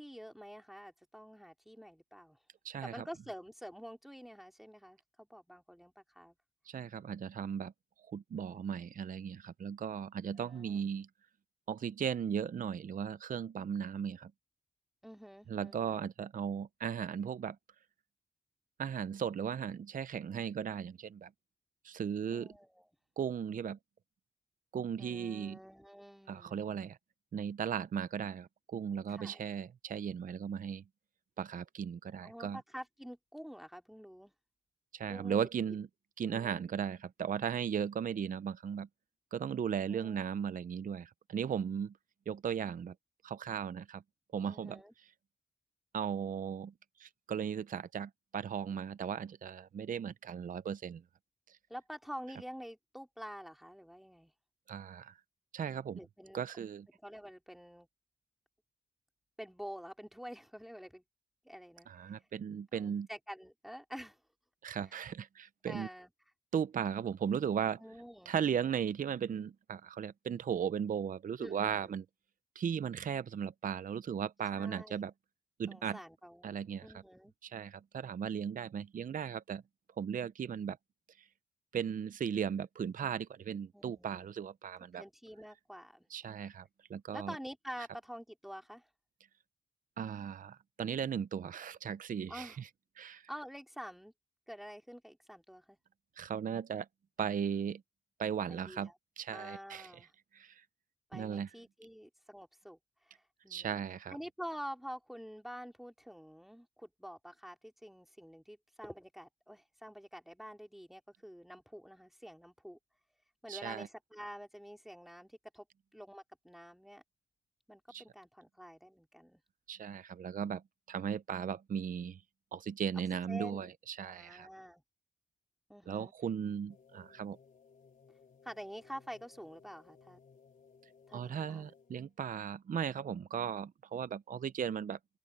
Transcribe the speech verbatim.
ที่เยอะไหมอะคะ? อาจจะต้องหาที่ใหม่หรือเปล่า? ใช่แต่มคันรับ ก็เสริม เสริมฮวงจุ้ยเนี่ยค่ะ ใช่ไหมคะ? เขาบอกบางคนเลี้ยงปลาคาร์ป ใช่ครับ อาจจะทำแบบขุดบ่อใหม่ อะไรเงี้ยครับ แล้วก็อาจจะต้องมีอ๋อ ออกซิเจนเยอะหน่อย หรือว่าเครื่องปั๊มน้ำ เงี้ยครับ อือฮึ แลอื้วก็อ อาจจะเอาอาหารพวกแบบ อาหารสด หรือว่าอาหารแช่แข็งให้ก็ได้ อย่างเช่น แบบซื้ออืม กุ้งที่แบบ กุ้งอืที่ อ่า เขาเรียกว่าอะไรม อะ ในตลาดมาก็ได้ครับ กุ้งแล้วก็เอคาไ่ปแชะ ่ แช่เย็นไว้ แล้วก็มาให้ปลาคาร์ปกินก็ไดอ๋้ อ ก็ ปลาคาร์ปกินกุ้งเหรอคะ? เพิ่งรู้ กุใช่ค้รับ งหรือว่ากิน ดิบ ๆ กินอาหารก็ได้ครับ แต่ว่าถ้าให้เยอะก็ไม่ดีนะ บางครั้งแบบก็ต้องดูแลเรื่องน้ำ อะไรงี้ด้วยครับ อันนี้ผมยกตัวอย่างแบบคร่าว ๆ นะครับ ผมออือาฮแบึ บ เอากรณีศึกษาจากปลาทองมา แต่ว่าอาจจะ จะไม่ได้เหมือนกัน ร้อยเปอร์เซ็นต์ ครับ แล้วปลาทองนี่ครเับ ลี้ยงในตู้ปลาเหรอคะ? หรือว่ายังไง? อา ใช่ครับผม หรือเป็น ก็คเอ่อ ือ เป็น เขาเรียกว่าอะไร เป็น เป็นโบวล์เหรอคะ? เป็นถ้วย เขาเรียกว่าอะไร เป็น อะไรนะ อา เป็น เอเอ ป็น แจกัน เออ ครับ เปอ็นา ตู้ปลาครับผม ผมรู้สึกว่า อืถ้าม เลี้ยงในที่มันเป็น อ่า เขาเรียกเป็นโถ เป็นโบวล์อะ รู้อสึกว่าืม มัน ที่มันแคบสำหรับปลา แล้วรู้สึกว่าปลาใช่ มันอาจจะแบบอึสงสดอัด ารเขา อะไรเงี้ยครับ อือฮึ ใช่ครับ ถ้าถามว่าเลี้ยงได้ไหม? เลี้ยงได้ครับ แต่ผมเลือกที่มันแบบเป็นสี่เหลี่ยมแบบผืนผ้าดีกว่าที่เป็นอืตู้ปลา ม รู้สึกว่าปลามันแบพื้บ นที่มากกว่า ใช่ครับ แล้วก็ แล้วตอนนี้ปลา ครับ ปลาทองกี่ตัวคะ? อ่า ตอนนี้เหลือ หนึ่ง ตัว จาก สี่ อ้อ อ้าว แล้วอีก สาม เกิดอะไรขึ้นกับอีก สาม ตัวคะ? เขาน่าจะไป ไปหวัไป่นแล้วครับ ดีแล้ว ใชอ่ า ไปนั่นแหละ ในที่ที่สงบสุข อืใชม ่ครอัับ นนี้พอ พอคุณบ้านพูดถึงขุดบ่อปลาคาร์ป ที่จริงสิ่งหนึ่งที่สร้างบรรยากาศ โอ๊ย สร้างบรรยากาศในบ้านได้ดีเนี่ย ก็คือน้ำพุนะคะ เสียงน้ำพุ เหมือนใเวชลาใน่ สปามันจะมีเสียงน้ำที่กระทบลงมากับน้ำเนี่ย มันก็ใเป็นช การผ่อนคลายได้เหมือนกัน ใช่ครับ แล้วก็แบบทำให้ปลาแบบมีออกซิเจนในน้ออกซิเจำด้น วย ใช่อา ครับ อือแลฮ้ึ วคุณ อ่า ครับผม ค่ะ แต่อย่างงี้ค่าไฟก็สูงหรือเปล่าคะ? ถ้า ถ้าอ๋อ ถ้าเลี้ยงปลา ถ้า ไม่ครับผม ก็เพราะว่าแบบออกซิเจนมันแบบ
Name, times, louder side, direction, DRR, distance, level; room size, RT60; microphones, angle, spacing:
voice 1, 0.0-2.4 2.8-6.4 8.5-8.8 10.3-11.0 15.0-16.0 22.3-22.8 25.0-26.6 29.1-29.4 32.2-34.3 35.1-35.4 36.3-36.7 39.9-40.2 44.4-44.9 51.7-54.3 56.0-56.4 57.0-57.9 59.4-61.0 61.4-62.2 62.7-64.2 65.6-66.1 67.8-68.4 71.4-71.9 74.5-75.1 75.7-77.3 83.7-84.3 85.0-86.1 87.1-88.9 92.3-92.6 93.3-94.1 94.5-95.8 98.5-98.9 99.3-100.1 101.1-102.8 103.0-103.8 104.1-112.8 113.4-115.7 115.9-117.0 117.7-119.4 123.3-123.7 124.0-124.8 125.7-126.1 128.4-130.2 131.1-131.7, equal, ahead, 3.5 m, -48 dB
voice 2, 2.6-3.1 6.7-7.7 8.1-11.1 11.7-14.3 15.5-17.6 18.8-21.3 21.8-22.5 23.2-23.8 24.7-25.6 26.3-27.0 27.3-30.8 31.4-32.6 34.9-35.9 36.2-38.9 39.3-41.9 42.3-42.9 43.2-44.0 44.3-44.8 45.9-51.0 51.5-51.6 54.7-55.2 55.5-56.0 56.3-56.9 61.9-63.1 64.6-65.9 66.5-67.8 68.3-72.0 72.6-75.1 75.6-76.0 76.4-77.0 77.4-79.6 80.0-80.8 81.2-81.3 81.7-85.0 86.1-87.4 90.0-92.7 93.0-93.3 96.2-96.9 97.2-97.8 98.2-99.9 100.3-100.6 101.1-101.5 103.5-104.2 113.5-113.9 117.9-118.0 119.7-120.6 120.9-122.2 122.5-124.5 125.9-127.4 131.1-135.0, right 8 dB, 50° right, 0.5 m, -37 dB
sound 1, 126.7-132.1, left 5 dB, 50° left, 4.4 m, -62 dB
open air
wide cardioid pair, 125°, 18 cm